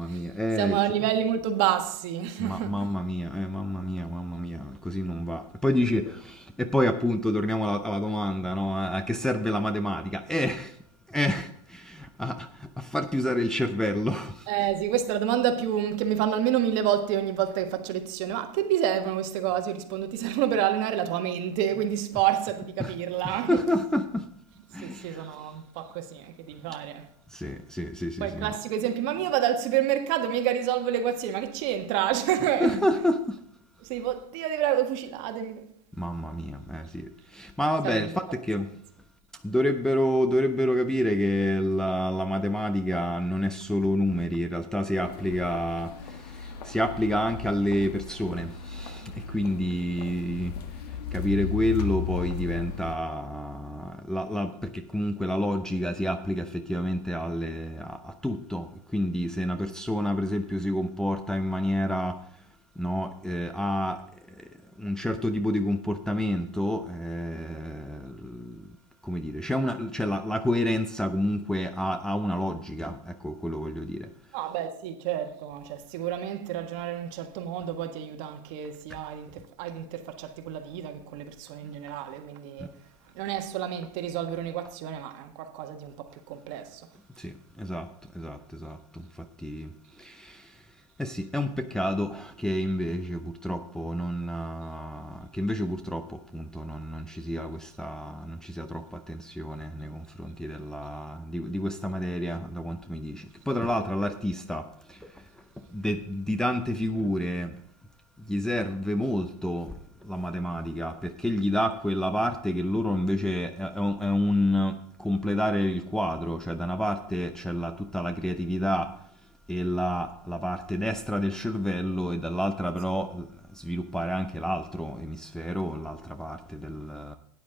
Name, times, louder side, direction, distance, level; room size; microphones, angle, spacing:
voice 1, 0.0-0.8 2.4-6.2 6.6-10.7 11.1-11.5 12.2-12.4 12.9-14.3 22.8-22.9 23.2-24.2 24.7-25.0 27.4-28.6 32.6-33.2 36.0-36.9 37.4-38.7 39.4-45.9 46.7-49.0 49.3-50.5 51.1-54.5 54.9-58.0 58.2-58.6 58.9-62.1 62.8-64.0 64.8-68.4 69.1-72.9 73.2-74.0 87.6-87.8 88.2-88.8 89.4-89.7 91.0-96.0 96.3-98.8 99.1-104.6 105.7-107.5 108.3-109.7 110.1-114.7 115.0-118.9 119.5-123.2 123.7-127.2, left 1 dB, 5° left, 0.6 m, -28 dB
voice 2, 0.5-2.9 14.5-23.7 24.8-27.1 28.2-33.1 33.8-35.6 37.8-38.1 74.3-82.7 83.1-86.8 123.0-123.1, right 10 dB, 50° right, 1.5 m, -29 dB
sound 1, 45.0-52.9, left 8 dB, 80° left, 1.5 m, -36 dB
12.0 x 9.6 x 3.8 m
hypercardioid pair, 125°, 20 cm